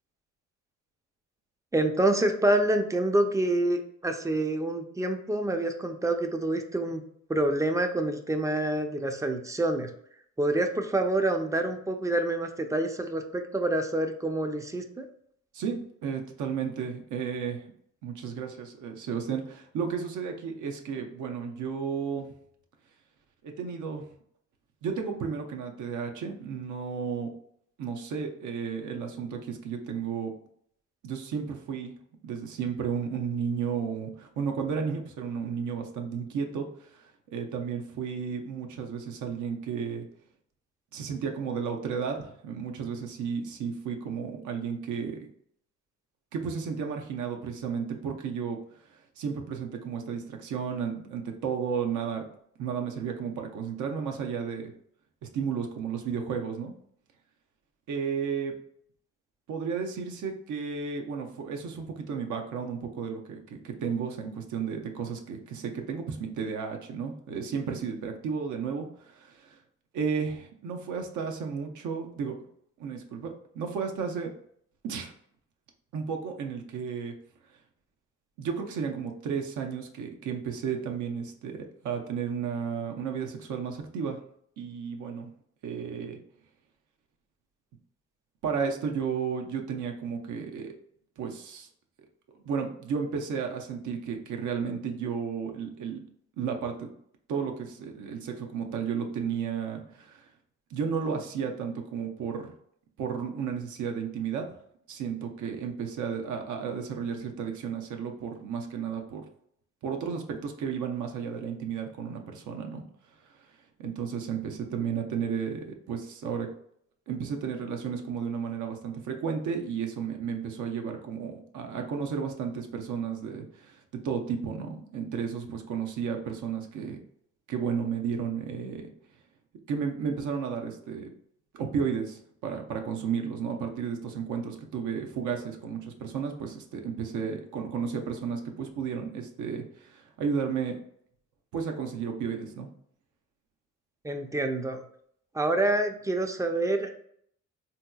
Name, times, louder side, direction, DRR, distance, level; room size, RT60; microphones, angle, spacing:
voice 1, 1.7-7.0 7.3-9.9 10.4-15.1 144.0-144.8 145.3-147.1, right 1 dB, 10° right, 5 dB, 0.4 m, -27 dB
voice 2, 15.5-17.6 18.0-22.3 23.4-24.0 24.8-27.3 27.8-30.3 31.0-31.9 32.2-40.1 40.9-45.3 46.3-52.3 52.6-54.7 55.2-56.7 57.9-58.5 59.5-69.6 69.9-72.4 72.8-74.3 74.8-75.1 75.9-77.1 78.4-84.2 84.6-85.3 85.6-86.2 88.4-90.7 91.2-91.7 92.4-96.0 96.4-96.9 97.3-100.3 100.7-102.5 103.0-104.5 104.9-109.2 109.8-112.8 113.3-113.5 113.8-116.5 117.1-127.0 127.5-128.8 129.7-131.1 131.5-140.8 141.5-142.7, right 6 dB, 75° right, 3 dB, 0.6 m, -33 dB
3.6 x 2.8 x 2.2 m, 0.67 s
cardioid pair, 90°, 30 cm